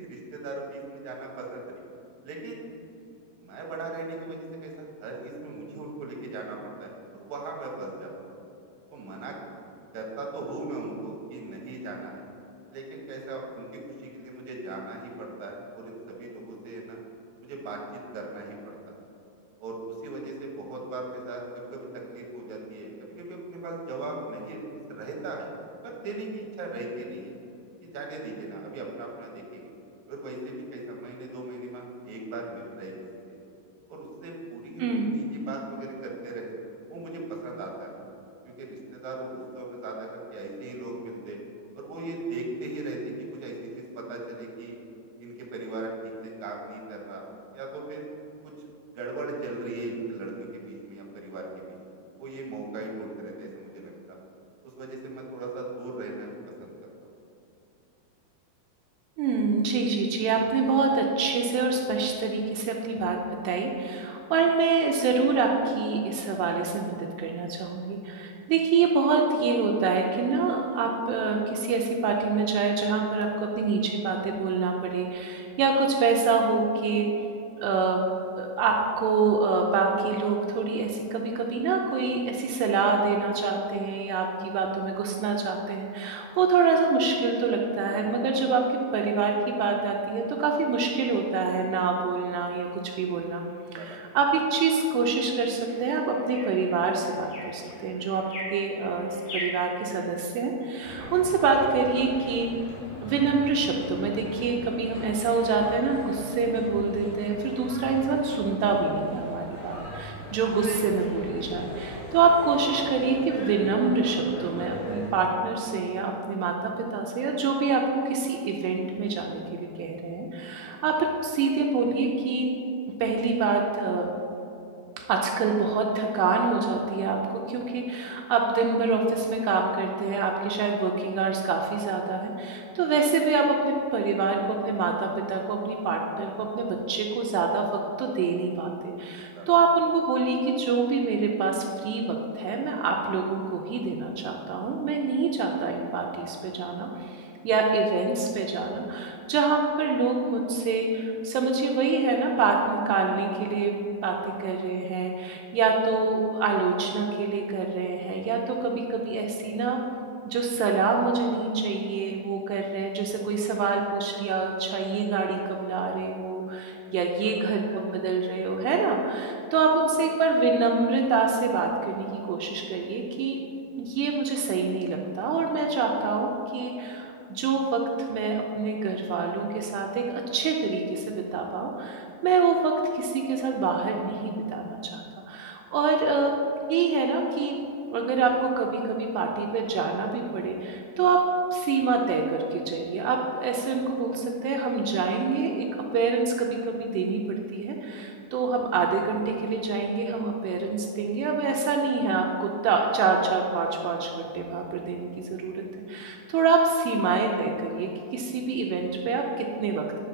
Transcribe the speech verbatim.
रिश्तेदारों बीच में जाना पसंद नहीं। लेकिन मैं बड़ा रहने की वजह से कैसा हर चीज़ में मुझे उनको लेके जाना पड़ता है, तो वहाँ मैं फँस जाता हूँ। तो मना करता तो हूँ मैं उनको कि नहीं जाना है, लेकिन कैसा उनकी खुशी के लिए मुझे जाना ही पड़ता है और इन सभी लोगों से ना मुझे बातचीत करना ही पड़ता है। और उसी वजह से बहुत बार मेरे साथ कभी-कभी तकलीफ हो जाती है, कभी-कभी अपने पास जवाब नहीं है, रहता है पर देने की इच्छा रहती नहीं है कि जाने दीजिए ना, अभी अपना-अपना देखेंगे। और वैसे भी कैसा महीने दो महीने में एक बार मिलता है किसी से और उससे पूरी की पूरी हुँ। निजी बात वगैरह करते रहे, वो मुझे पसंद आता है। क्योंकि रिश्तेदार दोस्तों में ज़्यादा करके ऐसे ही लोग मिलते हैं और वो ये देखते ही रहते हैं कि कुछ ऐसी चीज़ पता चले कि इनके परिवार ठीक से काम नहीं कर रहा या तो फिर कुछ गड़बड़ चल रही है इन लड़कियों के बीच में या परिवार के बीच में, वो ये मौका ही ढूँढते रहते हैं, ऐसा मुझे लगता है। उस वजह से मैं थोड़ा-सा दूर रहना पसंद करता हूँ। हुँ, जी, जी, जी। आपने बहुत अच्छे से और स्पष्ट तरीके से अपनी बात बताई और मैं ज़रूर आपकी इस हवाले से मदद करना चाहूँगी। देखिए, बहुत ये होता है कि ना आप अ, किसी ऐसी पार्टी में जाएँ जहाँ पर आपको अपनी निजी बातें बोलना पड़े या कुछ वैसा हो कि अ अ, आपको अ, बाकी लोग थोड़ी ऐसी कभी-कभी ना कोई ऐसी सलाह देना चाहते हैं या आपकी बातों में घुसना चाहते हैं। वो थोड़ा-सा मुश्किल तो लगता है, मगर जब आपके परिवार की बात आती है तो काफ़ी मुश्किल होता है ना बोलना या कुछ भी बोलना। बराबर। आप एक चीज़ कोशिश कर सकते हैं, आप अपने परिवार से बात कर सकते हैं, जो आपके अ, स परिवार के सदस्य हैं, उनसे बात करिए कि विनम्र शब्दों में। देखिए, कभी हम ऐसा हो जाता है ना, गुस्से में बोल देते हैं, फिर दूसरा इंसान सुनता भी नहीं है हमारी बात, जो गुस्से में बोली जाए। तो आप कोशिश करिए कि विनम्र शब्दों में अपने पार्टनर से या अपने माता-पिता से या जो भी आपको किसी इवेंट में जाने के लिए कह रहे हैं, आप सीधे बोलिए कि पहली बात अ, आजकल बहुत थकान हो जाती है आपको क्योंकि आप दिन भर ऑफ़िस में काम करते हैं, आपके शायद वर्किंग आवर्स काफ़ी ज़्यादा हैं। तो वैसे भी आप अपने परिवार को, अपने माता-पिता को, अपनी पार्टनर को, अपने बच्चे को ज़्यादा वक़्त तो दे नहीं पाते। तो बराबर। आप उनको बोलिए कि जो भी मेरे पास फ्री वक़्त है, मैं आप लोगों को ही देना चाहता हूँ। मैं नहीं चाहता इन पार्टीज़ पे जाना या इवेंट्स पे जाना, जहाँ पर लोग मुझसे समझिए वही है ना, बात निकालने के लिए बातें कर रहे हैं या तो आलोचना के लिए कर रहे हैं या तो कभी-कभी ऐसी ना जो सलाह मुझे नहीं चाहिए वो कर रहे हैं। जैसे कोई सवाल पूछ लिया, अच्छा ये गाड़ी कब ला रहे हो या ये घर कब बदल रहे हो, है ना? तो आप उनसे एक बार विनम्रता से बात करने की कोशिश करिए कि ये मुझे सही नहीं लगता और मैं चाहता हूँ कि जो वक़्त मैं अपने घरवालों के साथ एक अच्छे तरीके से बिता पाऊँ, मैं वो वक़्त किसी के साथ बाहर नहीं बिताना चाहता। और अ, ये है ना कि अगर आपको कभी-कभी पार्टी पे जाना भी पड़े, तो आप सीमा तय करके जाइए। आप ऐसे उनको बोल सकते हैं, हम जाएँगे, एक अपीयरेंस कभी-कभी देनी पड़ती है, तो हम आधे घंटे के लिए जाएँगे, हम अपीयरेंस देंगे। अब ऐसा नहीं है आपको ता चार चार पाँच पाँच घंटे वहाँ पर देने की ज़रूरत है। थोड़ा आप सीमाएँ तय करिए कि किसी भी इवेंट पे आप कितने वक़्त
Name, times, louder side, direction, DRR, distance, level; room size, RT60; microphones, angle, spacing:
voice 1, 0.0-1.8 2.2-2.6 3.4-8.1 8.9-9.4 9.9-12.2 12.7-17.0 17.4-19.0 19.6-25.5 25.8-27.3 27.8-29.7 30.1-32.9 33.3-33.4 33.9-36.6 36.9-38.0 38.4-41.4 41.7-44.8 45.2-47.3 47.5-48.1 48.4-48.5 48.9-54.2 54.6-56.7 86.2-86.4 93.7-94.1 101.0-101.2 109.6-109.9 120.6-120.8 139.3-139.6 154.2-154.5 167.2-167.5 170.0-170.1 198.6-198.7, right 2 dB, 65° right, -1 dB, 2.0 m, -38 dB
voice 2, 59.2-63.2 63.4-77.1 77.6-78.1 78.4-93.4 93.7-102.5 103.0-122.5 123.0-124.1 125.1-153.7 154.0-159.8 160.3-173.4 173.8-177.8 178.1-186.4 186.7-187.6 187.9-191.2 191.5-210.0, right 4 dB, 85° right, 1 dB, 2.6 m, -26 dB
sound 1, 92.7-99.7, equal, 85° left, 4.5 m, -42 dB
sound 2, 100.8-115.1, equal, 55° left, 2.6 m, -40 dB
10.5 x 5.8 x 4.2 m, 2.8 s
omnidirectional pair, 5.0 m